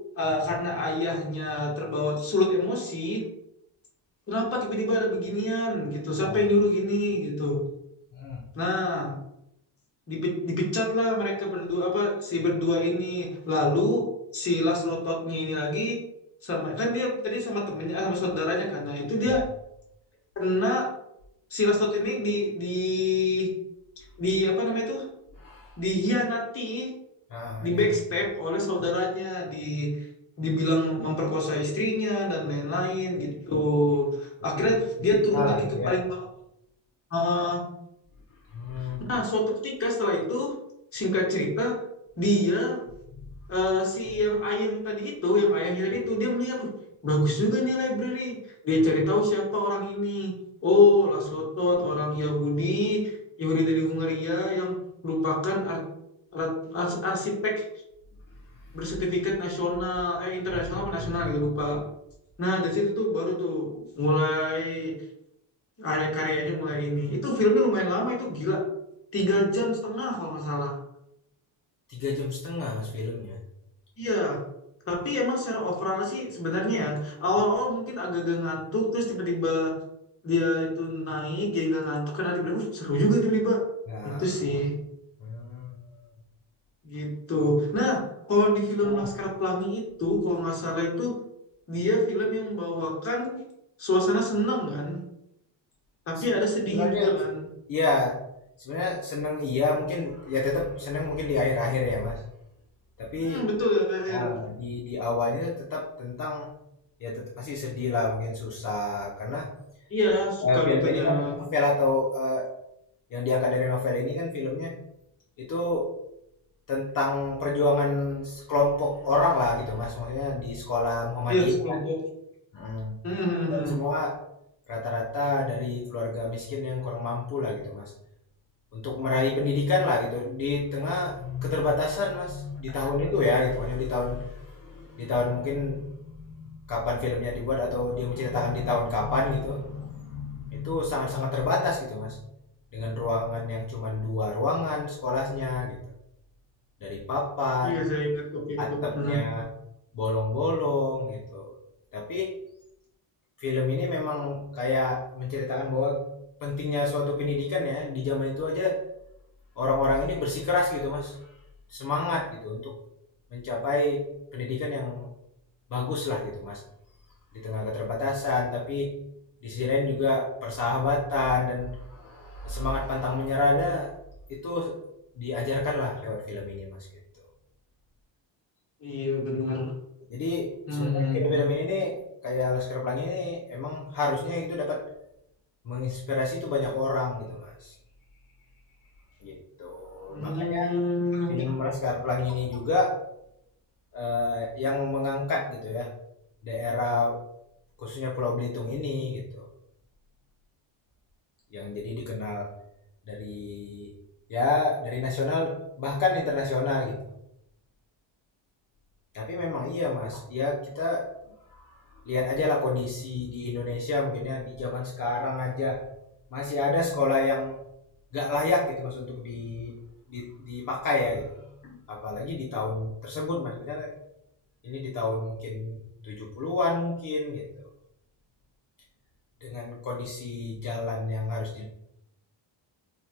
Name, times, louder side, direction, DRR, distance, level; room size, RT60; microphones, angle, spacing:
voice 1, 0.2-3.2 4.3-7.6 8.6-9.1 10.1-14.1 14.3-16.0 16.4-19.4 20.4-20.9 21.5-23.5 24.2-25.1 25.8-26.9 27.6-30.1 30.4-36.1 37.1-37.6 39.1-40.5 40.9-41.8 42.2-42.8 43.5-46.7 47.0-48.4 48.6-50.3 50.6-54.8 55.0-55.8 56.3-57.7 58.7-61.8 62.4-63.7 63.9-64.9 65.8-68.6 69.1-70.8 74.0-74.4 74.9-79.7 80.2-83.6 84.0-84.7 86.8-88.0 88.3-91.2 91.7-93.4 93.8-95.0 96.1-97.5 103.2-104.3 109.9-111.4 121.3-121.9 123.0-123.7 147.6-149.2 178.8-179.7 180.7-181.4 190.1-191.3, left 1 dB, 30° left, -2 dB, 0.9 m, -26 dB
voice 2, 8.1-8.4 19.3-19.4 25.4-25.8 27.3-27.8 33.2-33.3 34.6-34.7 35.1-36.0 38.5-39.1 60.5-60.7 61.0-61.6 71.9-73.4 83.9-84.2 85.2-85.8 88.8-89.1 96.2-96.3 96.7-97.1 97.7-98.2 98.6-102.2 103.0-103.4 104.1-106.5 107.0-109.5 110.4-112.5 113.1-114.7 115.4-115.9 116.7-121.8 122.5-122.9 123.5-124.2 124.7-127.9 128.7-142.2 142.7-145.8 146.8-147.8 148.6-149.4 149.9-151.5 151.9-152.4 153.4-156.0 156.4-158.8 159.6-161.3 161.7-162.8 163.3-164.0 164.3-165.1 165.7-166.6 167.3-168.9 169.4-174.0 174.3-174.8 175.2-176.8 180.1-184.8 185.6-187.7 189.2-190.7 191.3-193.0 193.9-195.9 196.4-197.2 197.8-199.4 201.5-202.5 203.1-203.9 204.3-207.0 209.1-211.1 212.1-215.8 216.3-217.6 218.1-219.8 220.1-221.3 221.6-223.9 224.6-227.6 229.4-231.6, left 3 dB, 45° left, -3 dB, 0.5 m, -28 dB
3.1 x 2.2 x 2.7 m, 0.80 s
cardioid pair, 130°, 49 cm